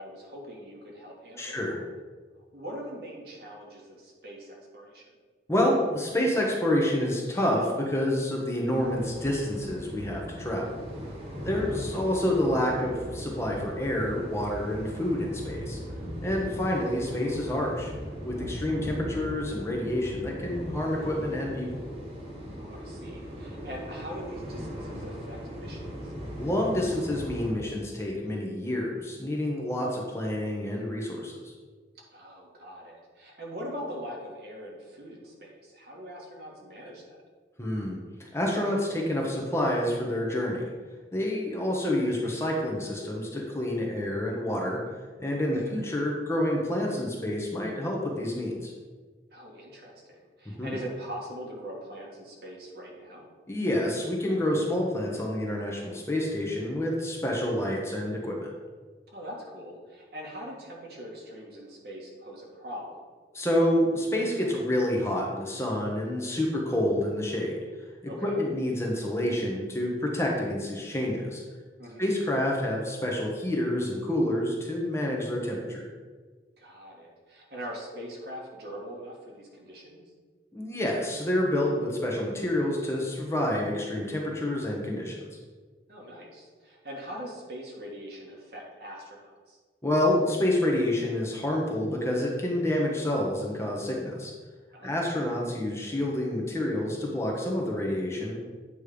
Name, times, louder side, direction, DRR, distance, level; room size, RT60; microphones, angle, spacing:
voice 1, 0.0-1.8 2.5-5.1 11.4-11.9 16.3-16.6 22.6-26.1 32.1-37.2 45.5-45.8 49.3-53.3 59.1-63.0 68.1-68.4 71.8-72.1 76.6-80.0 85.9-89.6 94.7-95.0, equal, 60° right, -2 dB, 1.5 m, -42 dB
voice 2, 1.4-1.8 5.5-10.7 11.4-15.8 16.2-17.9 18.2-21.8 26.4-31.5 37.6-40.6 41.1-44.8 45.2-48.7 50.6-50.8 53.5-58.5 63.3-67.6 68.2-71.4 72.0-75.9 80.5-85.1 89.8-94.3 94.8-98.4, left 1 dB, 15° left, -1 dB, 0.9 m, -28 dB
sound 1, 8.7-27.5, equal, 35° right, 1.4 m, -39 dB
8.4 x 3.2 x 5.0 m, 1.4 s
head